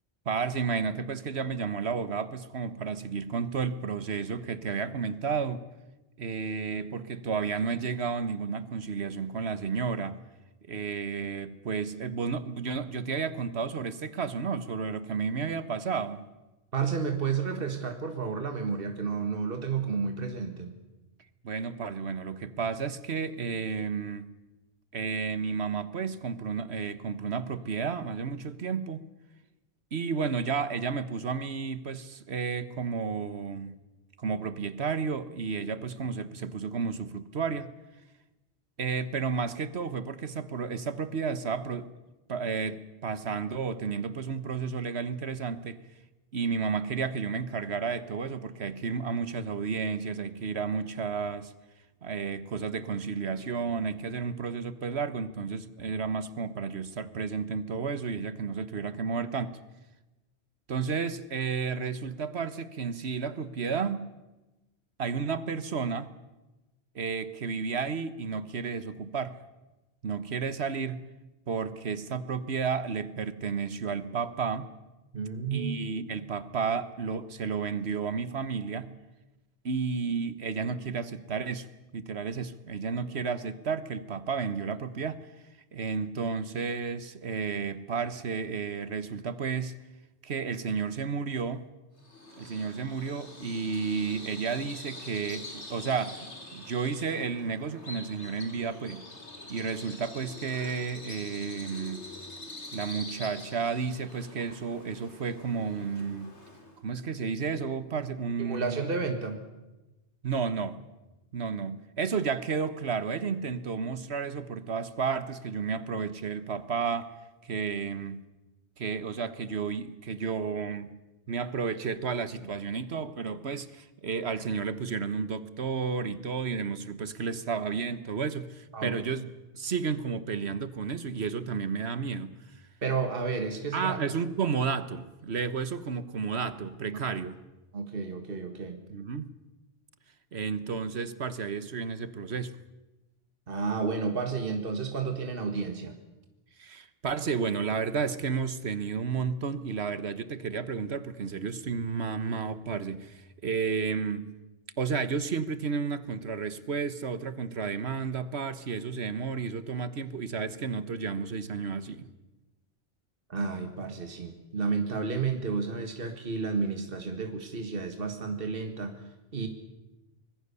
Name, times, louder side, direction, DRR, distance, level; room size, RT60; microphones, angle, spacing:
voice 1, 0.3-5.6 6.2-10.2 10.7-16.3 21.4-24.3 24.9-29.0 29.9-33.7 34.2-37.7 38.8-41.9 42.3-45.8 46.3-51.5 52.0-59.6 60.7-64.1 65.0-66.1 66.9-69.4 70.0-71.0 71.5-74.7 75.5-78.9 79.6-81.7 81.9-85.2 85.7-89.8 90.2-91.7 92.4-96.2 96.5-99.0 99.5-102.0 102.7-106.3 106.8-108.9 110.2-110.8 111.3-117.1 117.4-118.2 118.8-120.9 121.3-129.3 129.5-132.3 133.7-137.4 138.9-139.3 140.3-142.5 146.6-154.3 154.8-162.1, right 5 dB, 70° right, 13 dB, 1.4 m, -32 dB
voice 2, 16.7-20.7 75.1-75.8 108.4-109.4 128.7-129.0 132.8-134.0 136.9-137.0 137.7-138.8 143.5-145.9 163.3-168.9 169.3-169.5, right 5 dB, 55° right, 6 dB, 1.9 m, -31 dB
Bird vocalization bird call bird song, 92.0-106.8, left 2 dB, 85° left, 4.0 m, -45 dB
25.0 x 20.5 x 7.0 m, 1.0 s
omnidirectional pair, 1.1 m